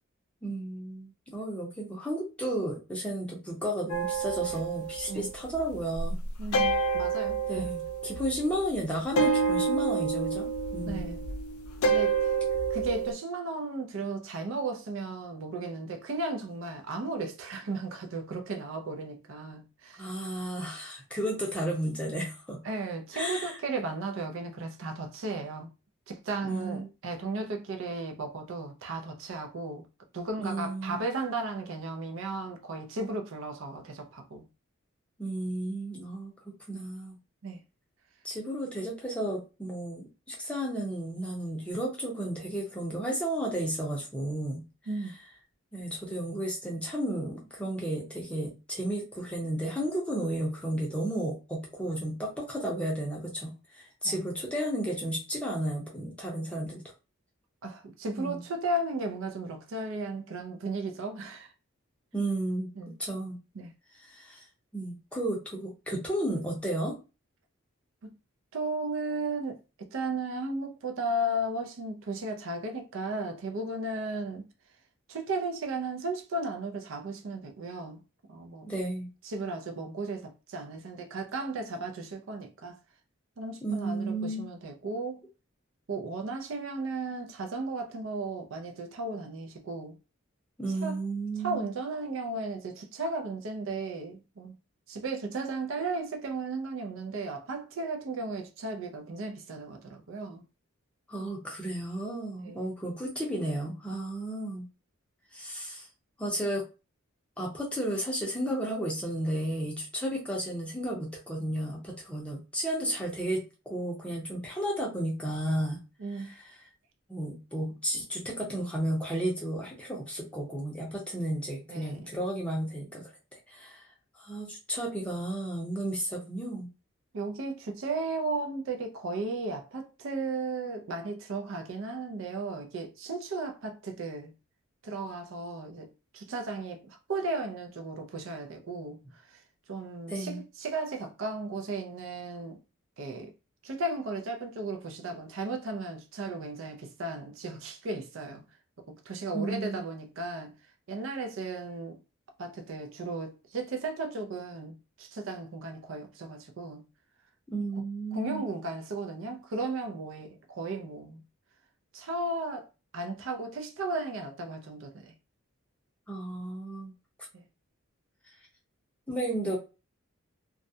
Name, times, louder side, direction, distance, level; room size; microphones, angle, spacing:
voice 1, 0.4-6.2 7.5-11.2 20.0-22.6 23.1-23.6 26.5-26.9 30.4-31.0 35.2-37.2 38.2-44.6 45.7-56.8 58.2-58.4 62.1-62.7 63.0-63.4 64.1-64.4 64.7-67.0 78.7-79.1 83.6-84.5 90.6-91.7 101.1-104.7 105.3-105.9 106.2-106.6 107.4-115.8 116.1-116.4 117.1-123.1 123.5-123.8 124.2-126.7 140.1-140.4 149.3-149.8 157.5-158.4 166.1-166.9 169.1-169.6, right 1 dB, 5° left, 0.6 m, -33 dB
sound 1, 3.9-5.7 6.0-8.6 9.2-13.1, right 4 dB, 80° left, 0.4 m, -28 dB
voice 2, 6.4-7.7 10.9-11.2 11.9-12.3 12.7-20.1 22.6-25.7 26.1-29.9 30.1-34.5 37.4-37.6 44.9-45.2 54.0-54.2 57.6-61.5 62.8-62.9 63.6-63.7 68.0-68.1 68.5-74.5 75.1-78.0 78.3-78.7 79.2-82.8 83.4-85.2 85.9-90.0 90.8-91.0 91.4-94.6 94.9-100.4 102.3-102.7 116.0-116.3 121.7-122.0 127.1-134.3 134.8-139.4 139.7-142.6 143.0-143.3 143.6-148.4 148.9-150.5 150.9-152.0 152.4-156.9 158.1-161.2 161.9-162.7 162.9-165.1 167.3-167.4, right 2 dB, 65° right, 0.4 m, -35 dB
2.3 x 2.1 x 2.6 m
head